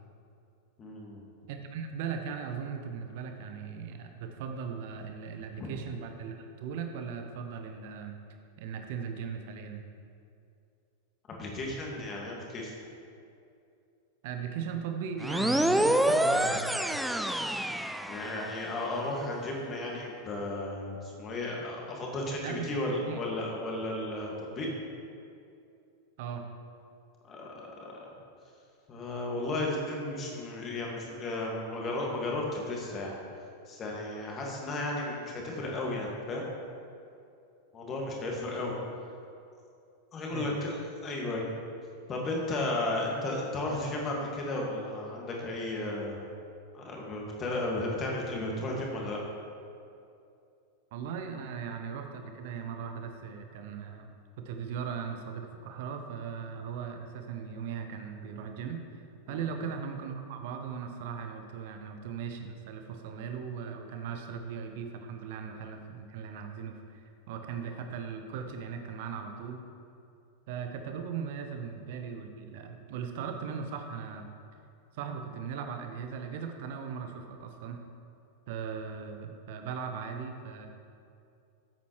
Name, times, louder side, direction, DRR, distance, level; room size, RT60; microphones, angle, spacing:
voice 1, 0.8-1.2 5.6-5.7 11.4-12.8 18.1-24.7 27.3-28.1 28.9-33.2 33.7-36.5 37.7-38.7 40.1-41.5 42.1-46.2 46.7-49.2 59.3-59.4, left 2 dB, 25° left, -2 dB, 2.1 m, -34 dB
voice 2, 1.5-8.1 8.6-9.8 14.2-17.0 22.4-22.7 23.0-23.2 26.2-26.4 40.3-40.6 50.9-54.1 54.4-69.6 70.5-74.3 74.9-77.8 78.5-80.7, right 6 dB, 50° right, 5 dB, 1.0 m, -38 dB
sound 1, 15.2-18.7, right 1 dB, ahead, 0.3 m, -27 dB
13.0 x 8.3 x 3.3 m, 2.5 s
figure-of-eight pair, 90°, 0 cm